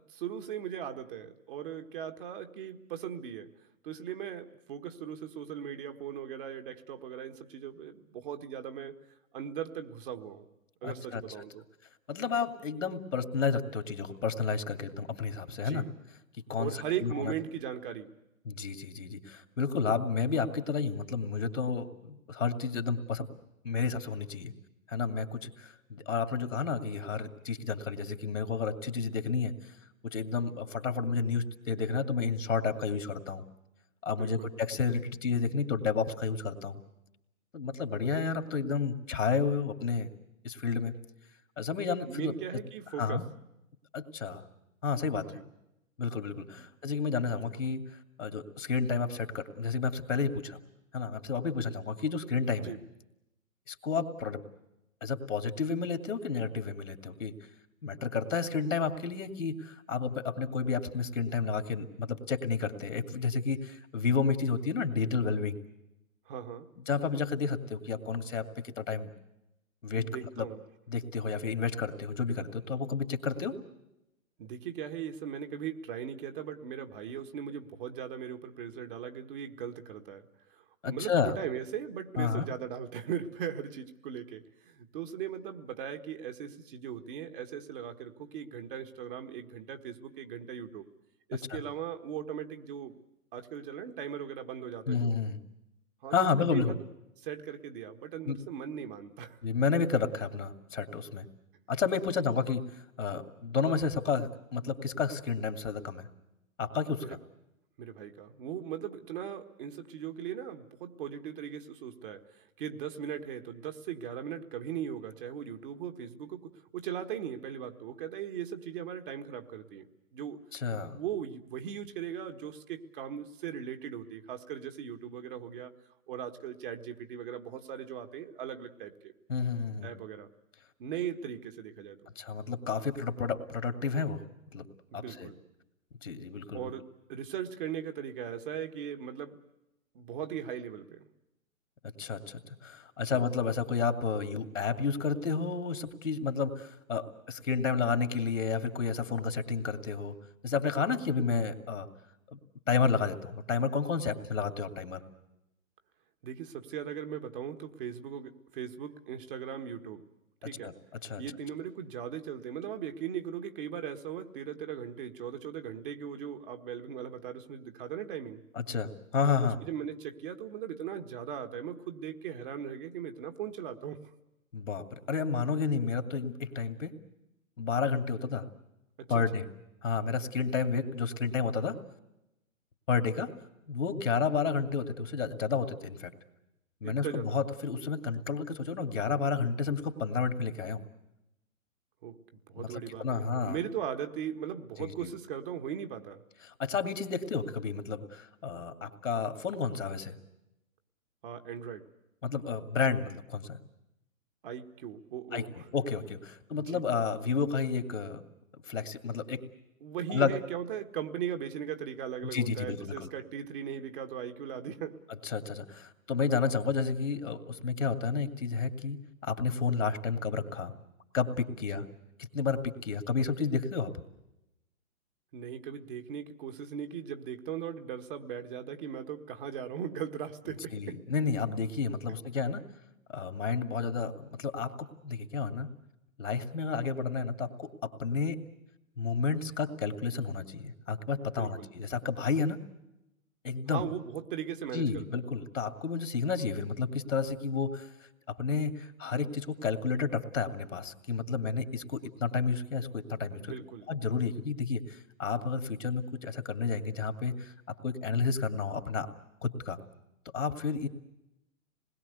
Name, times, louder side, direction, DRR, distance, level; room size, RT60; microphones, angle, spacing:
voice 1, 0.1-3.5 3.8-9.0 9.3-10.4 10.8-11.6 15.5-15.9 16.6-18.1 34.1-34.5 42.1-43.2 45.3-45.4 46.6-46.7 52.6-52.8 66.3-66.7 70.0-70.6 74.4-80.3 80.5-90.9 91.3-93.0 93.3-95.1 96.0-96.8 97.2-99.4 107.0-107.2 107.8-120.4 120.9-125.7 126.1-129.1 129.8-130.3 130.8-132.0 134.9-135.4 136.5-136.8 137.1-139.4 139.9-141.1 143.1-143.2 156.2-160.0 160.4-160.7 161.2-168.4 169.4-174.0 179.0-179.4 186.8-187.4 192.0-192.2 192.5-196.2 201.2-201.8 204.4-205.7 206.5-206.8 209.8-215.0 221.7-221.8 225.3-231.0 241.3-241.7 243.7-245.1 253.4-253.9, right 9 dB, 40° right, 6 dB, 1.6 m, -39 dB
voice 2, 10.8-11.2 12.1-15.8 16.5-17.3 18.4-23.3 23.6-24.5 24.9-29.7 30.0-33.4 34.0-36.8 37.5-40.1 40.4-40.9 41.6-42.3 43.0-43.2 43.9-44.4 44.8-45.4 46.0-47.8 48.2-50.6 50.9-52.7 53.7-54.4 55.0-57.3 57.8-65.6 66.9-69.1 69.8-70.1 70.4-70.5 70.9-73.6 80.8-81.3 82.2-82.5 91.5-91.6 94.9-95.4 96.1-96.8 98.3-98.4 99.4-101.3 101.7-106.1 106.6-107.2 120.5-121.0 129.3-129.9 132.2-134.2 134.5-134.7 134.9-135.3 136.0-136.7 142.0-150.1 150.4-151.9 152.3-152.4 152.7-155.0 160.6-160.7 161.0-161.2 168.6-169.6 174.5-176.9 177.6-178.4 179.1-179.5 179.8-181.8 182.9-183.3 183.7-186.1 186.8-190.8 192.6-193.6 194.8-195.1 196.4-200.2 202.2-203.6 205.3-205.4 205.7-208.2 208.7-209.4 210.1-210.3 212.3-213.1 215.2-219.0 219.2-220.7 221.1-221.9 222.2-224.0 230.7-232.6 233.1-234.7 235.0-235.7 236.2-238.4 239.0-242.6 243.4-243.8 244.7-247.9 248.3-253.5 253.9-257.5 257.8-259.1 259.4-259.8 260.3-260.9, left 5 dB, 65° left, 7 dB, 2.5 m, -31 dB
27.0 x 20.5 x 8.1 m, 0.90 s
figure-of-eight pair, 135°, 41 cm